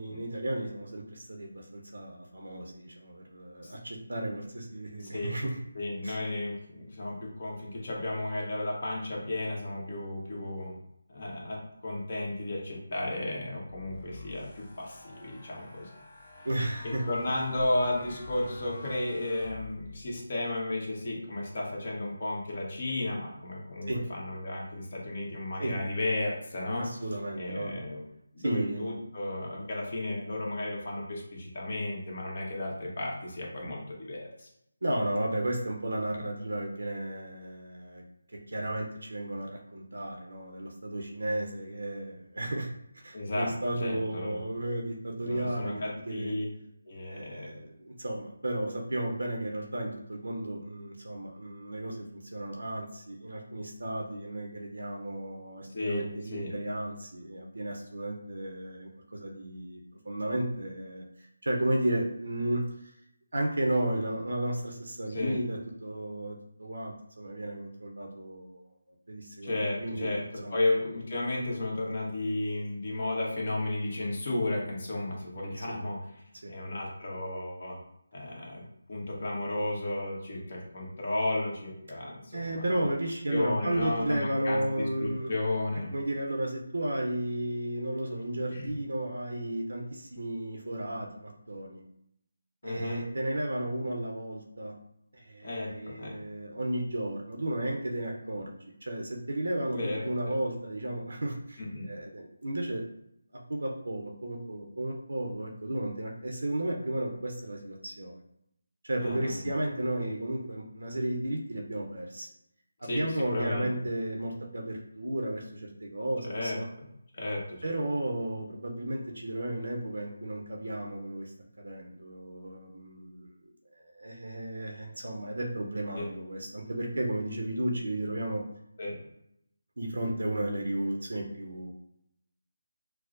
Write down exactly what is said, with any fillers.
In italiani siamo sempre stati abbastanza famosi, diciamo, per accettare qualsiasi Sì, sì, noi siamo più con finché c'abbiamo magari la la pancia piena siamo più più, ehm, a contenti di accettare o comunque sia più passivi, diciamo così. E tornando al discorso cre ehm, sistema invece sì, come sta facendo un po' anche la Cina, ma come comunque Sì, fanno anche gli Stati Uniti in maniera sì, diversa, no, assolutamente no. ehm, Sì, soprattutto che alla fine loro magari lo fanno più esplicitamente, ma non è che da altre parti sia poi molto diverso. no, no, vabbè, questa è un po' la narrativa che viene che chiaramente ci vengono a raccontare, no, dello Stato cinese che è lo Esatto, certo, Stato, ehm, loro sono dittatoriale che cattivi, ehm ehm, insomma, però sappiamo bene che in realtà in tutto il mondo, mhmm, insomma, mhmm, le cose funzionano, anzi in alcuni stati che noi crediamo sì, estremamente sì, liberi, anzi avviene assolutamente qualcosa di profondamente, cioè come dire, mhmm anche noi, la la nostra stessa vita e sì. tutto tutto quanto, insomma viene controllato pedissequamente, Certo, quindi certo. insomma Poi ultimamente sono tornati di moda fenomeni di censura che insomma, se sì, vogliamo, sì, è un altro, ehm, punto clamoroso circa il controllo, circa eh, insomma però capisci che allora l'istruzione, quando ti no, la mancanza di levano, mhmm, è come istruzione. dire, allora se tu hai, non lo so, in giardino hai tantissimi forati, mattoni, e Mh-mh. te ne levano uno alla volta, Ecco, eh, ehm, ogni giorno, tu neanche te ne accorgi. Cioè, se te li levano tutti vero, una vero. volta, diciamo, Mh-mh. ehm, invece a poco a poco, a poco a poco, a poco a poco, ecco, tu non te ne ac e secondo me più o meno questa è la situazione. Cioè, Mh-mh-mh. progressivamente noi comunque una serie di diritti li abbiamo persi. Sì, Abbiamo sicuramente. chiaramente molta più apertura verso certe cose, insomma, Certo, certo, certo. però probabilmente ci troviamo in un'epoca in cui non capiamo quello che sta accadendo, mhmm, e insomma, ed è Sì, problematico questo, anche perché come dicevi tu ci ritroviamo sì. di fronte a una delle rivoluzioni più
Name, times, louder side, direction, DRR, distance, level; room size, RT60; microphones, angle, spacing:
voice 1, 0.0-5.6 6.0-6.2 16.4-17.0 23.9-24.0 25.6-25.8 26.8-27.8 28.4-29.0 34.8-38.0 38.5-42.7 43.0-46.3 47.0-62.9 63.3-68.6 69.1-70.6 75.6-75.8 76.4-76.5 82.3-85.3 85.9-91.8 92.6-94.8 95.1-102.8 103.5-108.2 108.8-112.3 112.8-116.7 117.6-123.4 123.7-128.4 129.8-131.7, right 1 dB, 75° right, 0 dB, 0.6 m, -34 dB
voice 2, 5.7-10.7 11.1-15.9 16.8-26.9 27.4-28.0 28.3-34.5 43.1-43.5 43.8-44.4 45.2-46.4 46.8-47.6 55.7-56.5 65.1-65.4 69.4-70.2 70.5-76.0 76.5-77.8 78.1-78.6 78.9-82.9 83.3-85.9 88.5-88.7 92.6-93.0 95.4-96.2 99.7-100.3 101.6-101.9 109.0-109.5 112.8-113.1 113.3-113.7 116.2-116.9 117.1-117.7 125.9-126.1 128.8-129.0, left 2 dB, 45° left, -3 dB, 1.1 m, -33 dB
sound 1, 13.7-20.1, left 1 dB, 25° left, 1.5 m, -48 dB
4.5 x 2.0 x 2.5 m, 0.76 s
figure-of-eight pair, 160°, 0 cm